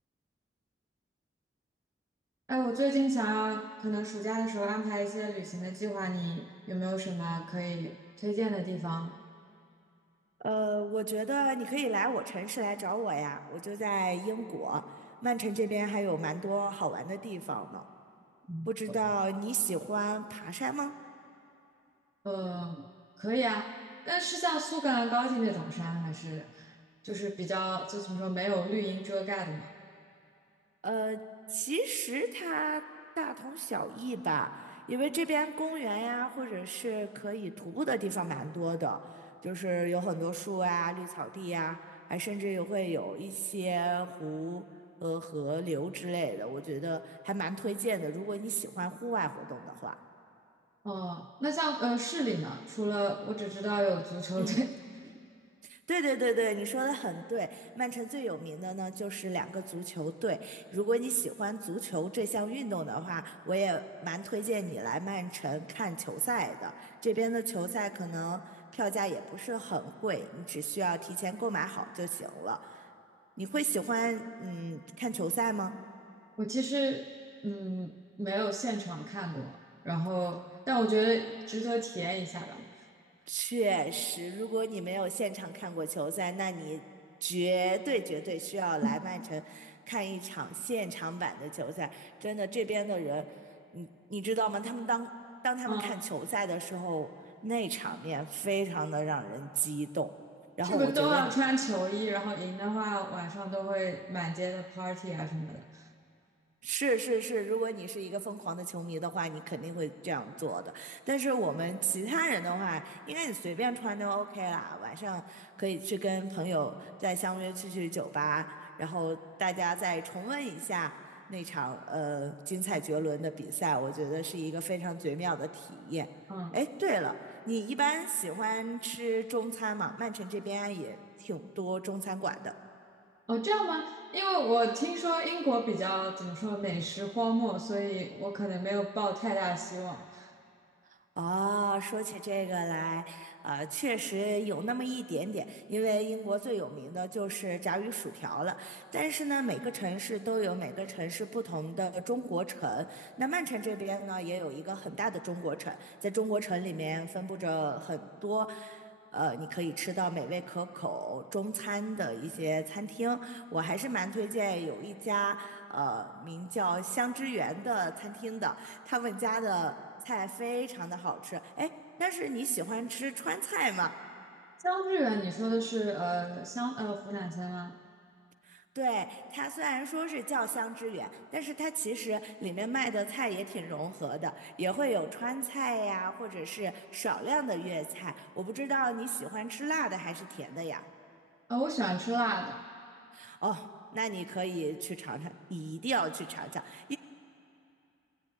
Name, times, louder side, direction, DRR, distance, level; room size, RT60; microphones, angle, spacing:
voice 1, 2.5-9.2 18.5-19.0 22.2-22.9 23.2-23.7 24.1-26.8 27.0-29.7 50.8-54.7 55.0-55.1 76.4-77.1 77.4-79.6 79.8-82.7 88.8-89.0 95.7-95.9 100.6-105.9 126.3-126.6 133.3-140.3 174.6-177.8 191.5-192.6, right 2 dB, 15° right, 8 dB, 0.5 m, -32 dB
voice 2, 10.4-14.8 15.2-17.8 18.7-20.9 30.8-31.2 31.5-32.8 33.2-39.0 39.4-44.6 45.0-49.9 54.4-54.6 55.9-72.9 73.4-75.7 83.3-86.8 87.2-93.2 93.7-95.1 95.4-97.1 97.4-100.1 100.6-101.3 106.6-120.9 121.3-126.1 126.5-127.1 127.5-132.5 141.2-169.7 170.0-171.7 172.0-173.9 178.5-190.8 193.1-193.7 193.9-197.0, right 3 dB, 45° right, 11 dB, 0.8 m, -33 dB
27.5 x 17.0 x 9.3 m, 2.6 s
head